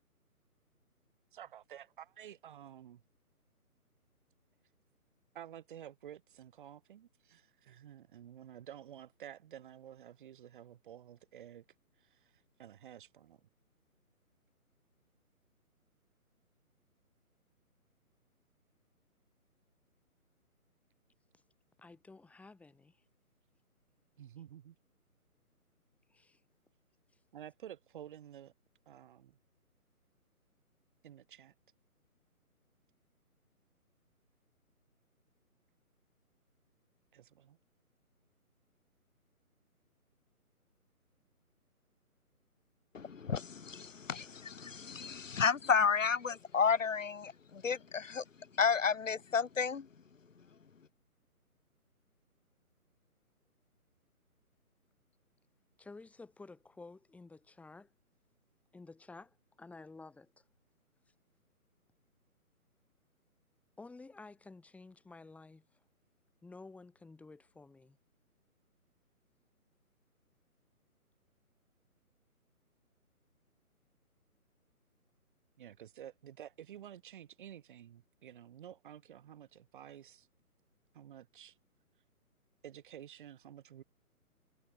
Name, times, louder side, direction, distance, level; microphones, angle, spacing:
voice 1, 1.3-3.0 5.3-11.6 12.0-13.5 24.2-24.8 27.3-28.5 28.9-29.4 31.0-31.5 37.1-37.6 75.6-80.3 80.9-81.6 82.6-83.8, right 10 dB, 35° right, 7.9 m, -51 dB
voice 2, 21.8-23.0 26.1-26.4 55.8-57.9 58.7-60.4 63.8-65.6 66.4-68.0, left 3 dB, 5° left, 4.9 m, -53 dB
voice 3, 42.9-48.2 48.6-49.9, left 6 dB, 55° left, 1.9 m, -32 dB
figure-of-eight pair, 145°, 45 cm